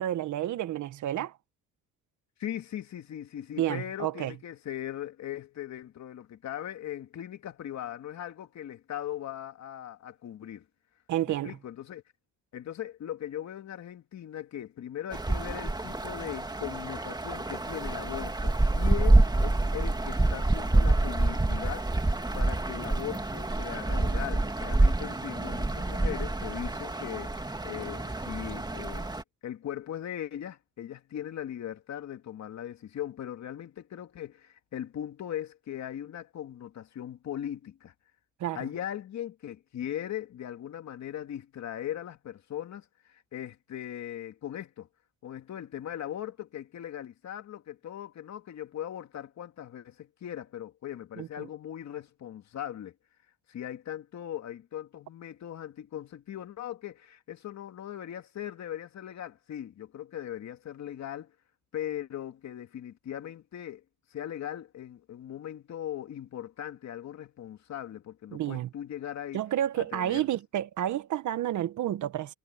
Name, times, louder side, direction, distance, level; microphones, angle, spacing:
voice 1, 0.0-1.3 3.6-4.3 11.1-11.5 38.4-38.6 51.2-51.5 68.3-68.7 69.3-72.3, right 12 dB, 75° right, 1.4 m, -30 dB
voice 2, 2.4-10.6 11.3-12.0 12.5-37.9 38.5-44.9 45.2-52.9 53.5-61.3 61.7-63.8 64.1-69.4 69.8-70.3, left 11 dB, 65° left, 2.2 m, -39 dB
sound 1, 15.1-29.2, right 2 dB, 15° right, 2.5 m, -27 dB
cardioid pair, 90°, 30 cm